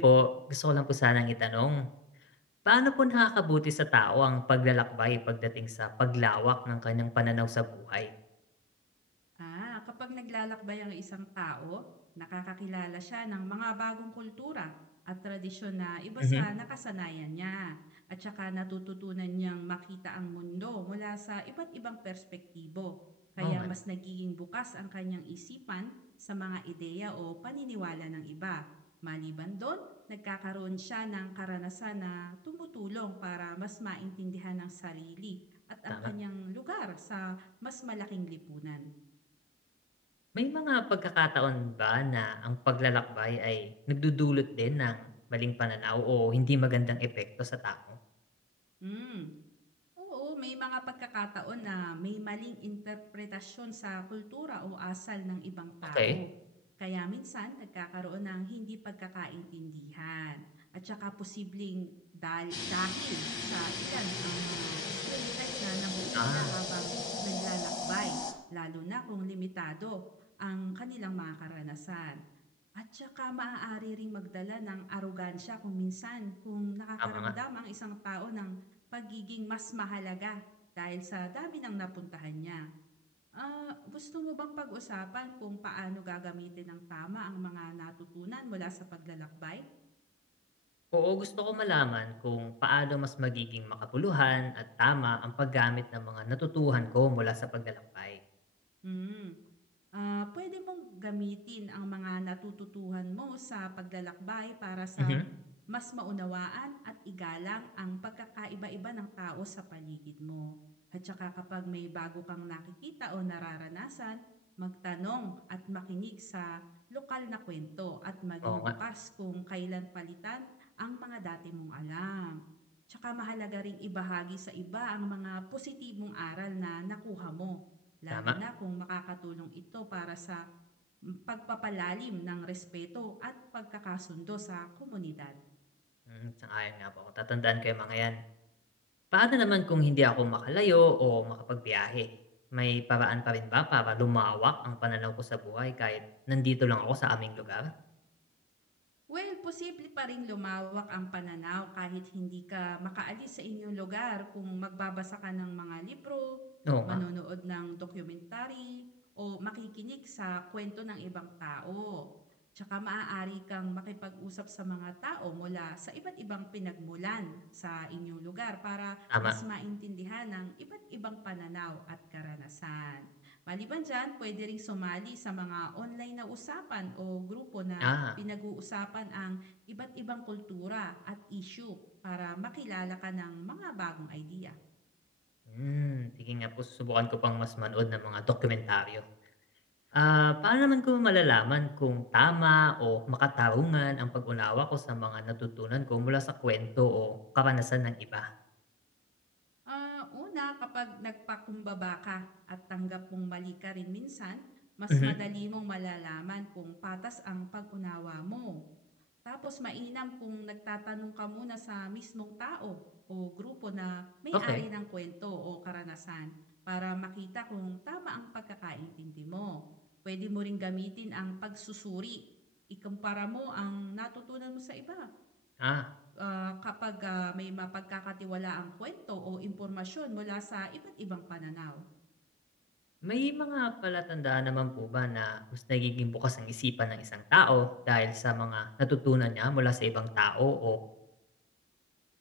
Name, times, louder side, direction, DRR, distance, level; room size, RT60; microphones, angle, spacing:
voice 1, 0.0-1.9 2.7-8.1 16.2-16.5 23.4-23.7 35.9-36.1 40.3-48.0 55.9-56.2 66.1-66.5 77.0-77.3 90.9-98.2 105.0-105.2 118.4-118.7 128.1-128.3 136.1-138.2 139.1-142.1 142.5-146.0 146.3-147.7 156.7-157.0 169.1-169.3 177.8-178.1 185.5-189.0 189.9-198.3 204.9-205.2 214.3-214.6 225.6-225.9 233.0-240.8, left 4 dB, 75° left, 14 dB, 0.6 m, -29 dB
voice 2, 9.4-11.8 12.2-14.7 15.1-23.0 23.4-25.9 26.3-28.6 29.0-35.4 35.8-38.9 48.8-49.3 50.0-56.3 56.8-60.4 60.7-66.9 67.2-68.2 68.5-70.1 70.4-72.2 72.7-78.6 78.9-80.4 80.8-82.7 83.3-89.6 98.8-99.4 99.9-105.3 105.7-110.6 110.9-114.2 114.6-116.6 116.9-120.5 120.8-122.4 122.9-127.6 128.0-130.5 131.0-135.4 149.1-156.4 156.8-158.8 159.2-162.1 162.6-177.9 178.2-184.6 199.7-204.4 204.8-208.6 209.2-212.8 213.1-216.3 216.7-219.6 220.0-222.2 222.7-225.1 226.2-231.9, right 2 dB, 70° right, 7 dB, 1.1 m, -40 dB
sound 1, 62.5-68.3, left 3 dB, 25° left, 1.5 m, -37 dB
21.5 x 11.0 x 3.0 m, 0.90 s
head